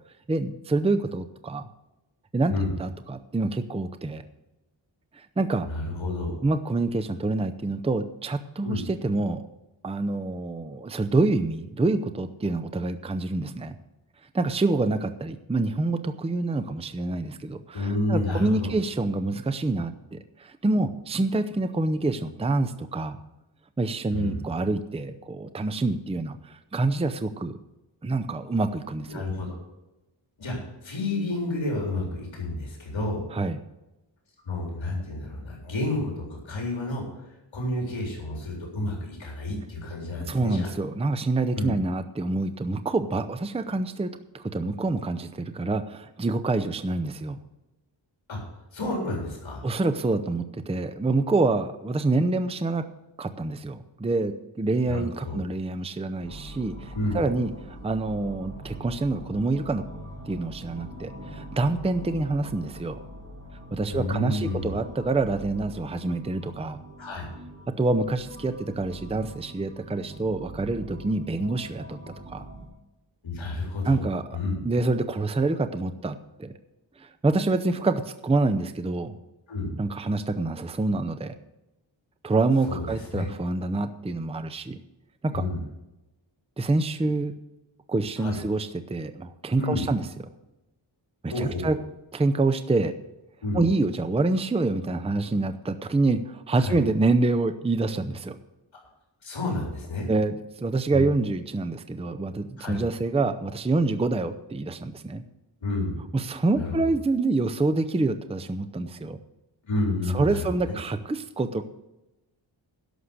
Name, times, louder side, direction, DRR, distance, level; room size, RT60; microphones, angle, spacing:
voice 1, 0.3-1.7 2.3-2.5 2.8-4.2 5.1-5.7 6.4-9.4 9.8-13.8 14.3-23.2 23.8-27.6 28.0-29.2 33.3-33.6 40.3-44.1 44.3-47.4 49.6-52.9 53.2-57.5 57.8-59.8 60.3-63.0 63.7-66.8 67.7-72.4 73.8-74.2 74.6-76.5 77.0-79.1 79.8-81.3 82.2-84.8 85.2-85.5 86.6-87.3 87.9-90.0 91.2-91.8 92.1-92.9 93.5-98.4 100.1-105.2 106.1-109.2 110.1-111.6, right 2 dB, 15° right, 9 dB, 0.6 m, -26 dB
voice 2, 5.6-6.3 8.6-8.8 17.7-18.7 24.1-24.4 29.1-29.5 30.4-30.6 30.8-33.2 34.5-40.7 41.5-41.7 48.3-48.4 48.7-49.6 54.9-55.4 56.9-57.2 63.9-64.7 67.0-67.3 73.2-74.0 74.3-74.6 79.5-79.7 82.7-83.3 85.3-85.6 88.2-88.4 89.6-89.8 91.3-91.7 93.4-93.6 96.5-96.8 99.2-100.1 100.9-101.0 102.6-102.8 105.6-106.0 106.5-106.8 109.6-110.7, left 2 dB, 70° left, -2 dB, 4.0 m, -30 dB
sound 1, 56.2-72.7, right 1 dB, 30° right, 2.5 m, -43 dB
11.5 x 6.6 x 8.0 m, 0.97 s
wide cardioid pair, 125°, 47 cm